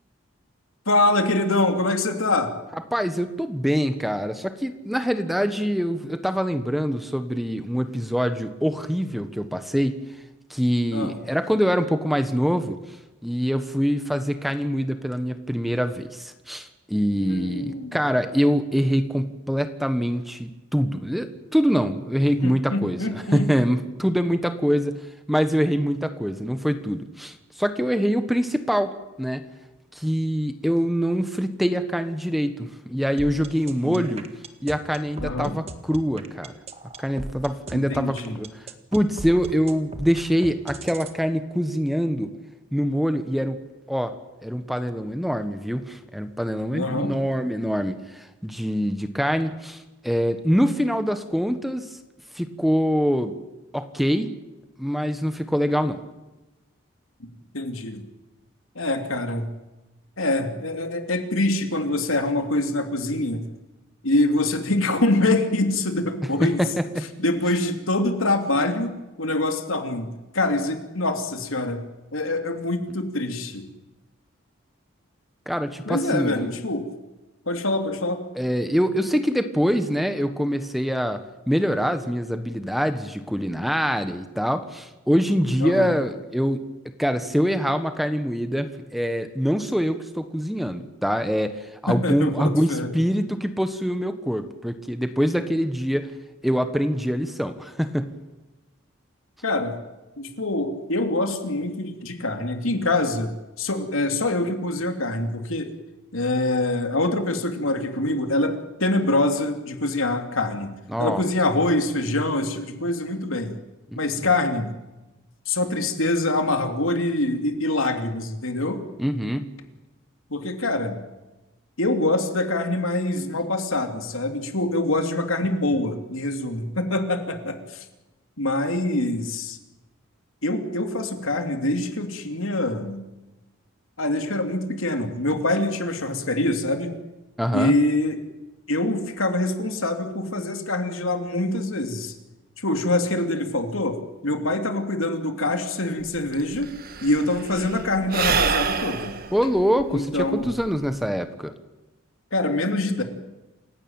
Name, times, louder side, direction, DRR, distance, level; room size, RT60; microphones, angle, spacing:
voice 1, 0.9-2.5 10.9-11.2 17.2-18.0 22.2-23.5 33.8-34.0 35.2-35.6 37.7-38.4 46.7-47.1 57.5-58.0 58.7-59.5 60.2-63.4 64.0-66.6 67.2-71.8 72.1-73.7 75.9-76.9 77.5-78.2 85.6-85.9 91.9-92.9 99.4-99.8 100.2-105.7 106.1-110.7 111.0-113.6 113.9-114.7 115.5-118.8 120.3-121.0 121.8-127.8 128.4-129.6 130.4-133.0 134.0-136.9 137.5-138.2 138.7-142.1 142.6-146.7 147.0-149.2 149.9-150.5 152.3-153.0, left 2 dB, 85° left, 6 dB, 3.1 m, -25 dB
voice 2, 2.9-10.0 10.5-12.8 13.2-23.0 23.3-29.4 29.9-34.2 34.6-36.5 37.0-38.5 38.9-42.3 42.7-43.6 43.9-44.1 44.4-52.0 52.3-53.3 53.7-54.3 54.8-56.0 66.4-66.7 66.9-67.0 75.5-76.5 78.3-86.7 87.0-96.1 96.4-98.1 110.9-111.2 119.0-119.5 137.4-137.7 149.3-151.5, equal, ahead, 9 dB, 1.3 m, -24 dB
sound 1, 33.2-41.2, right 2 dB, 30° right, 1.7 m, -37 dB
Sigh / Breathing, 146.0-146.1 146.3-151.1, right 5 dB, 45° right, 1.5 m, -27 dB
28.0 x 16.5 x 9.0 m, 1.1 s
head